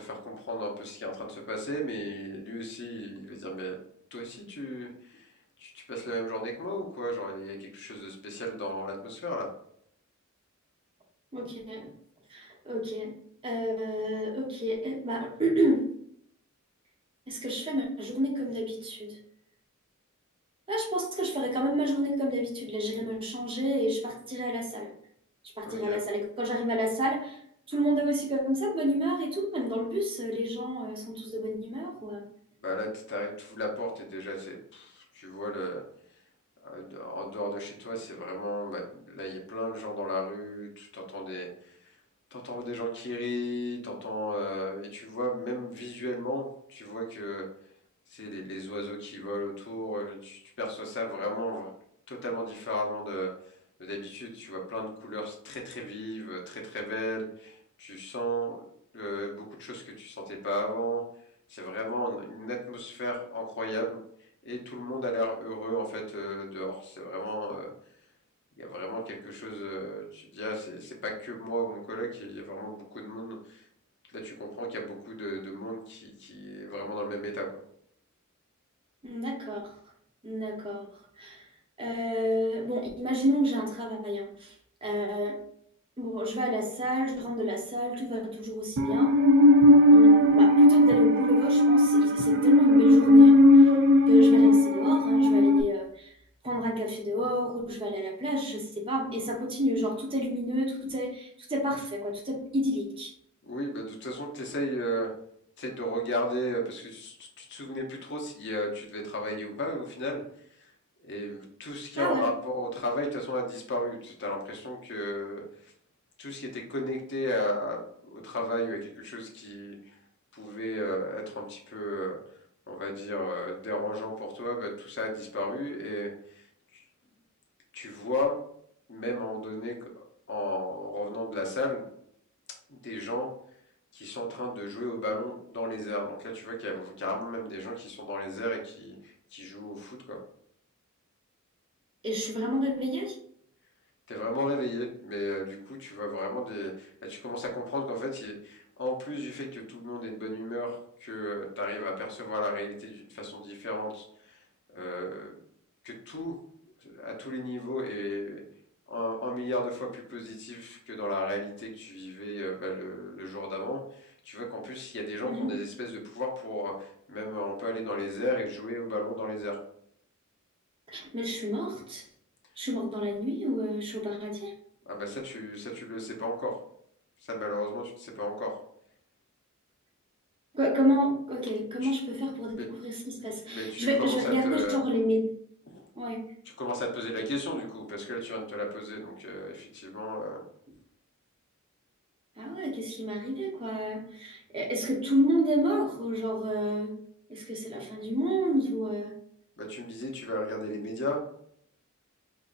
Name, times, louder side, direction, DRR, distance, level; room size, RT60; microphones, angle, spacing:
voice 1, 0.0-3.8 4.1-5.3 5.6-9.5 25.6-26.0 32.6-35.8 36.6-41.9 42.3-47.5 48.1-51.7 52.1-53.3 53.8-58.6 58.9-61.1 61.5-64.0 64.4-67.7 68.6-73.6 74.1-77.5 103.4-105.1 105.6-110.2 111.0-115.7 116.2-117.8 118.1-119.8 120.3-122.2 122.7-126.4 126.7-126.8 127.7-128.4 128.9-131.8 132.7-133.3 133.9-140.2 144.1-154.4 154.7-155.3 155.8-156.4 156.8-158.4 158.9-169.6 174.9-176.6 177.3-178.6 181.8-182.0 182.6-182.7 183.1-184.8 185.7-185.9 186.6-190.4 199.6-201.2, equal, 55° left, 0 dB, 0.9 m, -35 dB
voice 2, 11.3-11.9 12.3-13.1 13.4-15.8 17.3-19.2 20.7-24.9 25.6-27.4 27.7-32.2 79.0-79.7 80.2-80.9 81.2-81.4 81.8-84.5 84.8-85.4 86.0-89.1 89.9-93.7 94.1-96.1 96.4-103.1 112.0-112.2 142.0-143.2 165.2-165.5 170.9-172.0 172.6-174.5 180.5-185.2 186.0-186.2 192.4-197.0 197.3-199.2, equal, 25° right, 0 dB, 0.9 m, -30 dB
Musical instrument, 88.8-95.6, left 1 dB, 55° right, 0.4 m, -18 dB
5.2 x 2.7 x 2.5 m, 0.66 s
head